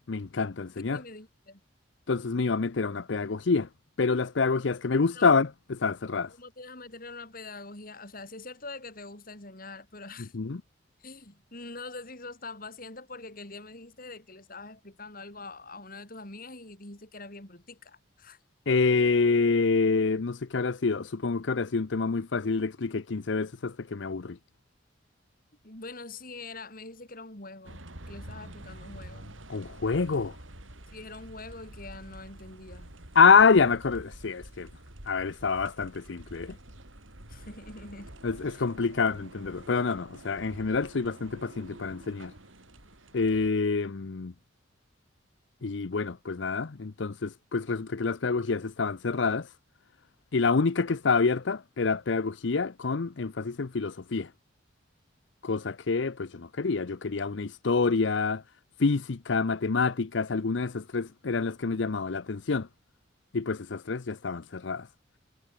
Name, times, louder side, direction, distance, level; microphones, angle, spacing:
voice 1, 0.1-1.0 2.1-3.7 4.0-5.5 5.8-6.3 10.3-10.6 18.7-24.4 29.5-30.4 33.1-34.7 35.1-36.6 38.2-42.3 43.1-44.3 45.6-49.5 50.3-54.3 55.4-58.4 58.8-62.7 63.3-64.9, left 4 dB, 70° left, 0.7 m, -27 dB
voice 2, 0.9-1.6 5.1-5.3 6.0-10.3 11.0-18.4 25.6-27.8 28.1-29.4 30.9-33.0 37.3-38.1 38.5-38.6, left 3 dB, 45° left, 5.3 m, -44 dB
sound 1, 27.6-43.5, right 1 dB, 85° right, 5.7 m, -48 dB
head